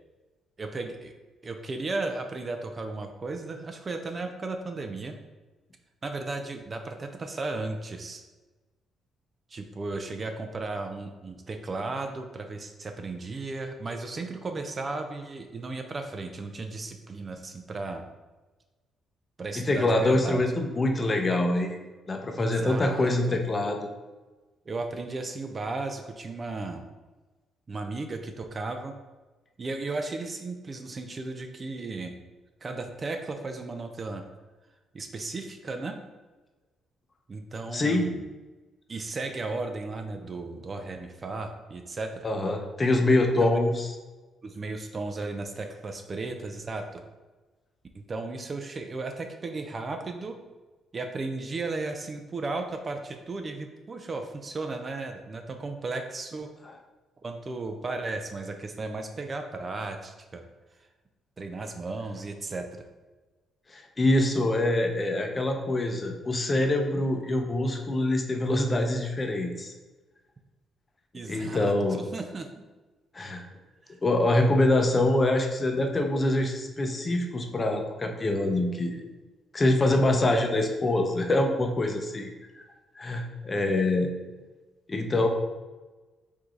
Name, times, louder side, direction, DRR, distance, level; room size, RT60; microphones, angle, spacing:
voice 1, 0.6-1.1 1.4-5.2 6.0-8.2 9.5-18.0 19.4-20.4 22.4-23.4 24.7-26.8 27.7-28.9 29.6-32.2 32.6-34.2 34.9-36.0 37.3-38.2 38.9-42.3 43.4-43.6 44.4-47.0 47.9-50.4 50.9-56.5 57.2-60.4 61.4-62.8 71.1-71.7 72.1-72.6 73.8-74.0, right 3 dB, 35° right, 6 dB, 0.5 m, -35 dB
voice 2, 19.6-21.8 22.1-23.8 37.7-38.1 42.2-43.9 63.7-69.7 71.2-72.0 73.1-73.4 74.0-79.0 79.5-82.3 82.6-82.7 83.0-84.1 84.9-85.3, left 1 dB, 30° left, 3 dB, 0.7 m, -25 dB
4.8 x 2.7 x 3.8 m, 1.2 s
cardioid pair, 90°, 0 cm